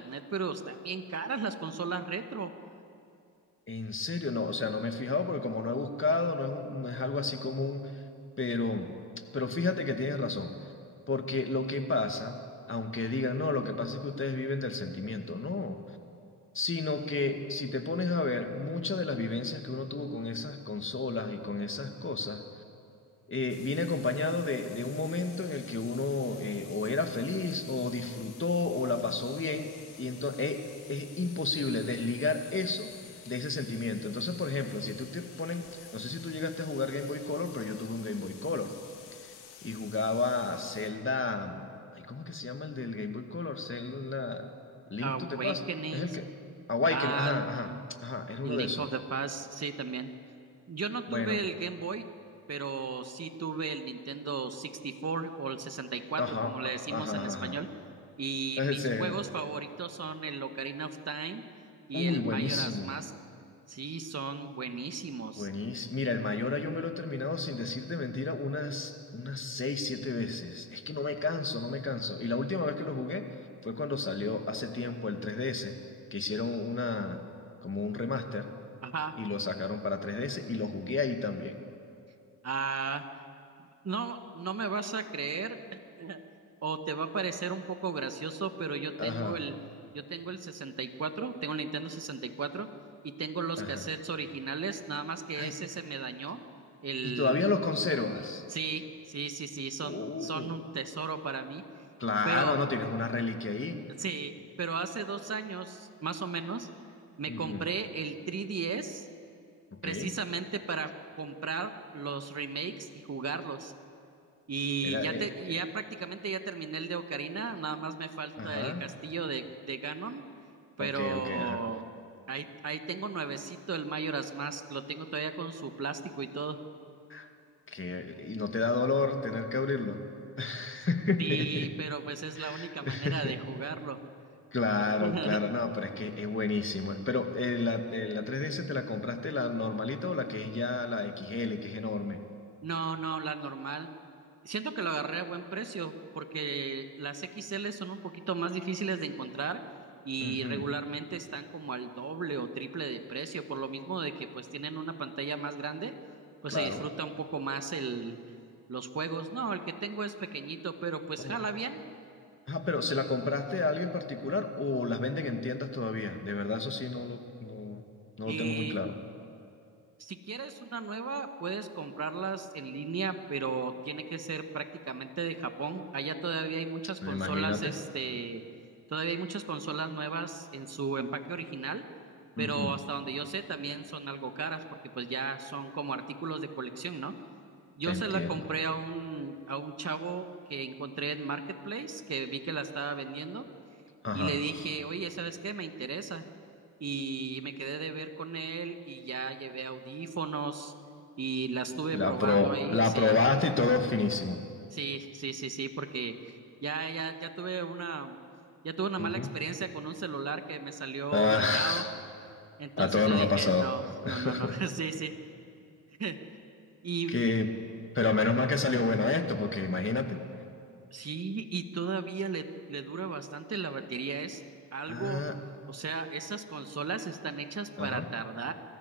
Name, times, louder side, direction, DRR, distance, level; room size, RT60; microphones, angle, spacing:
voice 1, 0.0-2.5 45.0-46.1 46.9-47.8 48.4-50.1 50.7-52.0 52.5-57.7 58.2-61.4 61.9-63.1 63.7-65.5 78.8-79.1 82.4-83.0 83.6-85.6 86.0-86.2 86.6-89.5 89.9-92.7 93.0-96.4 96.8-97.5 98.5-98.8 99.1-101.6 102.3-102.5 104.0-104.3 104.6-106.7 107.2-109.1 109.8-113.7 114.5-120.2 120.8-121.9 122.3-126.6 131.2-134.0 135.0-135.4 142.6-143.9 144.4-149.6 150.1-155.9 156.4-158.2 158.7-161.8 168.3-168.8 170.0-178.4 178.9-181.8 182.4-184.6 185.0-187.1 187.8-193.4 194.1-196.2 196.8-200.7 201.2-203.2 204.7-206.3 206.6-208.2 208.6-211.8 212.6-215.1 216.0-216.2 216.8-217.1 220.9-224.4 224.7-225.2 225.7-228.5, right 5 dB, 35° right, 9 dB, 1.8 m, -35 dB
voice 2, 3.7-8.0 8.4-8.9 9.3-10.5 11.1-12.4 12.7-15.8 16.5-22.4 23.3-29.7 30.0-30.6 30.9-32.9 33.3-38.7 39.2-39.3 39.6-41.7 42.1-44.5 44.9-45.6 45.9-46.3 46.7-47.7 48.0-48.8 51.1-51.4 56.2-57.6 58.6-59.2 61.9-62.9 65.4-73.3 73.6-75.8 76.1-77.2 77.6-78.5 79.2-81.6 89.0-89.4 93.6-93.8 95.4-95.5 97.0-98.4 99.8-100.5 102.0-103.8 107.3-107.6 109.8-110.1 114.8-115.2 118.4-118.8 120.8-121.6 127.1-127.3 127.7-130.0 130.4-131.7 132.4-133.4 134.5-142.2 150.2-150.6 156.5-156.8 161.2-161.4 162.5-167.8 168.2-168.9 177.0-177.7 182.4-182.7 187.9-188.4 194.0-194.7 201.9-204.4 209.0-209.3 211.1-211.9 212.8-213.7 214.0-214.6 217.1-217.5 217.9-220.2 224.9-225.4 227.8-228.1, left 3 dB, 25° left, 7 dB, 2.1 m, -31 dB
potatoes frying in pan, 23.5-40.9, left 9 dB, 85° left, 2.0 m, -52 dB
24.0 x 14.0 x 8.4 m, 2.4 s
hypercardioid pair, 45°, 45 cm